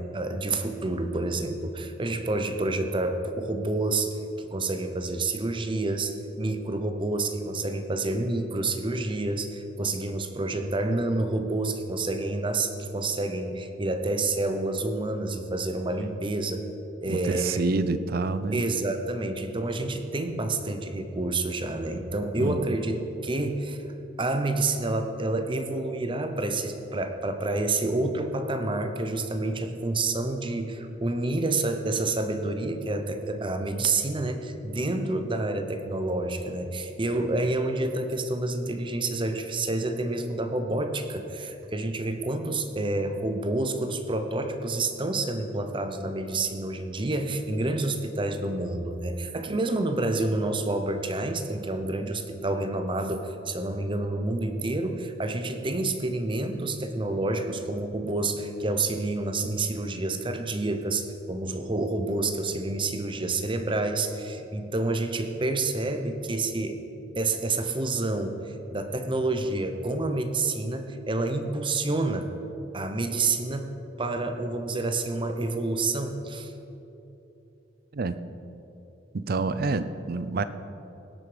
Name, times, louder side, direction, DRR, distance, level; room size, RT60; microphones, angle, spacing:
voice 1, 0.0-16.6 17.0-17.6 18.5-23.0 23.2-23.9 24.2-66.8 67.2-72.3 72.7-76.5, right 2 dB, 25° right, 7 dB, 0.8 m, -28 dB
voice 2, 17.1-18.6 22.4-22.6 77.9-78.2 79.1-80.4, right 3 dB, 55° right, 13 dB, 0.5 m, -28 dB
18.0 x 8.1 x 5.1 m, 3.0 s
head